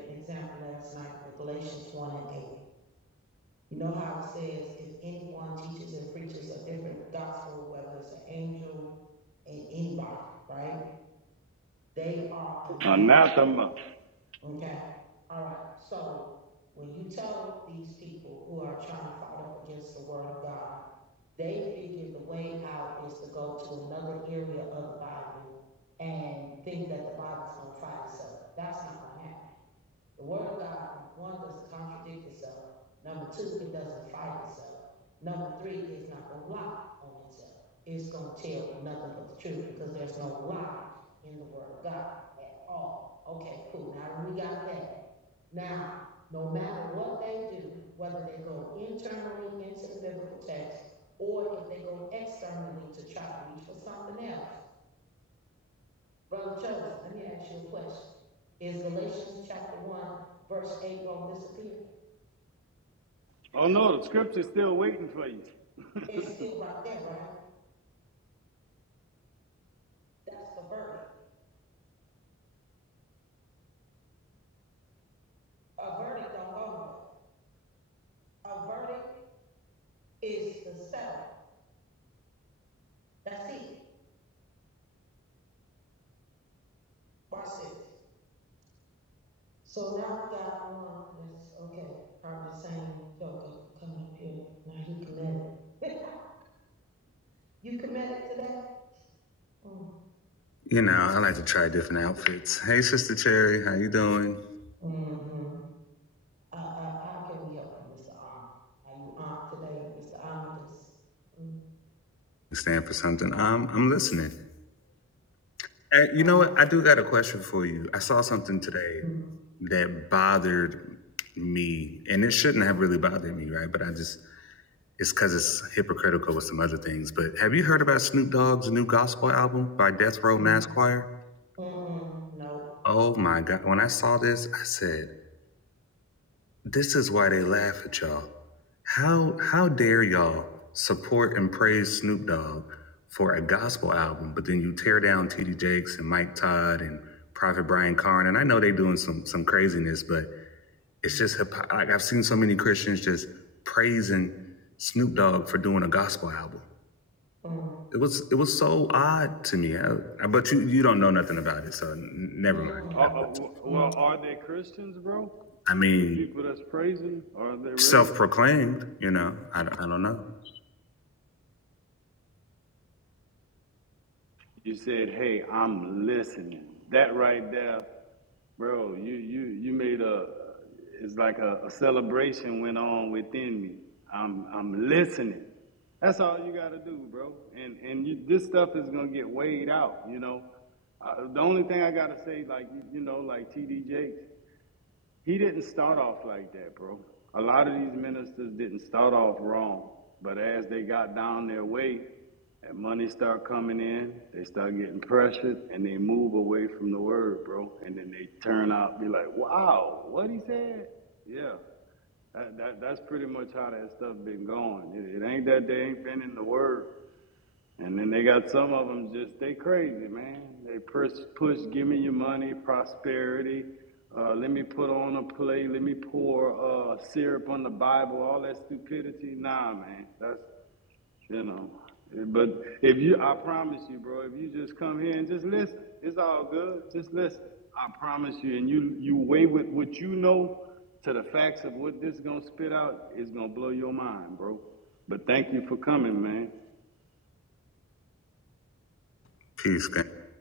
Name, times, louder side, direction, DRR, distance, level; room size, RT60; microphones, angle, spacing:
voice 1, 0.0-2.5 3.7-8.9 9.5-10.2 10.5-10.8 12.0-13.0 14.4-14.8 15.3-16.2 16.7-20.8 21.4-25.5 26.0-29.3 30.2-32.6 33.0-34.8 35.2-36.7 37.0-37.5 37.9-40.8 41.2-43.0 43.2-44.9 45.5-45.9 46.3-50.8 51.2-54.4 56.3-58.0 58.6-60.1 60.5-61.8 66.1-67.3 70.3-71.0 75.8-77.0 78.4-79.0 80.2-81.2 83.2-83.6 87.3-87.9 89.6-92.0 92.2-95.4 95.8-96.2 97.6-98.6 98.9-99.0 99.6-99.9 104.8-105.6 106.5-108.4 108.8-110.9 111.3-111.5 116.2-116.5 119.0-119.2 130.4-130.5 131.6-132.6 151.1-151.3 157.4-157.8 162.5-163.1 163.6-164.0, right 1 dB, 35° right, -1 dB, 5.6 m, -39 dB
voice 2, 12.8-13.9 63.5-65.5 65.8-66.1 162.9-165.3 166.0-168.1 174.6-177.8 178.6-183.8 184.1-185.4 186.0-190.4 191.0-194.1 195.3-197.0 197.3-199.9 200.2-202.0 202.6-210.9 211.3-211.6 212.3-216.8 217.8-223.6 224.1-230.4 231.3-231.7 232.1-235.7 236.0-237.3 237.7-240.5 241.0-244.6 245.1-246.5, right 4 dB, 80° right, 14 dB, 0.9 m, -28 dB
voice 3, 100.7-104.4 112.5-114.3 115.6-119.0 119.6-121.0 121.4-124.2 125.0-131.1 132.8-135.1 136.6-138.3 138.9-140.5 140.7-142.6 143.1-147.0 147.4-150.3 151.0-153.3 153.7-154.3 154.8-156.6 157.9-162.7 165.7-166.2 167.8-170.2 249.6-250.0, left 4 dB, 65° left, 14 dB, 1.1 m, -24 dB
27.5 x 22.5 x 8.6 m, 0.97 s
head